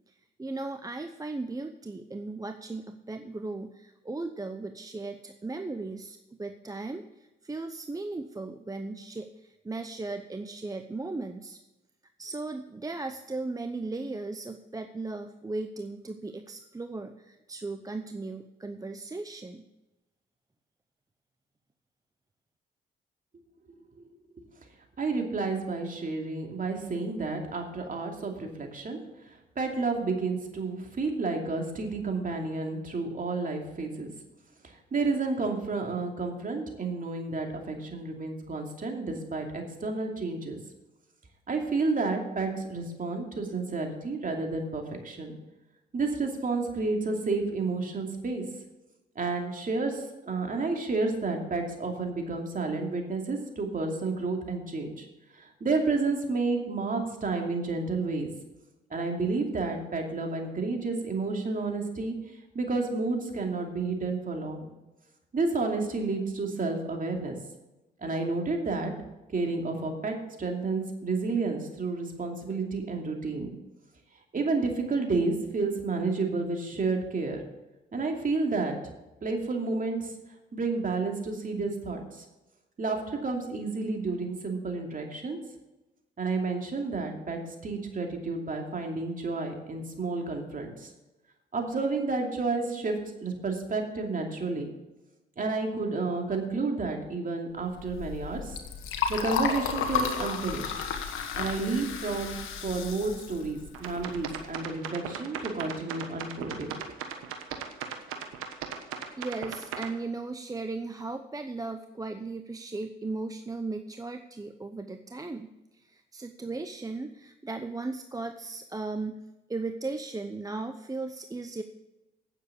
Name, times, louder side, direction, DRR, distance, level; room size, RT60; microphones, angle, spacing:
voice 1, 0.4-11.6 12.2-19.6 109.2-119.2 119.5-121.6, right 3 dB, 15° right, 7 dB, 0.8 m, -37 dB
voice 2, 25.0-29.0 29.2-34.1 34.9-40.6 41.5-45.3 45.9-48.4 49.2-55.1 55.3-58.3 58.9-62.1 62.5-64.6 65.3-67.4 68.0-68.9 69.3-73.5 74.3-77.4 77.9-78.8 79.2-80.1 80.5-82.2 82.8-85.4 86.2-90.9 91.5-94.7 95.4-98.6 99.1-100.7 101.3-106.8, right 3 dB, 40° right, 2 dB, 2.7 m, -31 dB
Liquid, 97.7-104.4, left 6 dB, 75° left, 1.5 m, -33 dB
sound 1, 103.7-109.9, right 9 dB, 80° right, 1.3 m, -37 dB
9.3 x 7.4 x 6.9 m, 1.0 s
supercardioid pair, 60°, 21 cm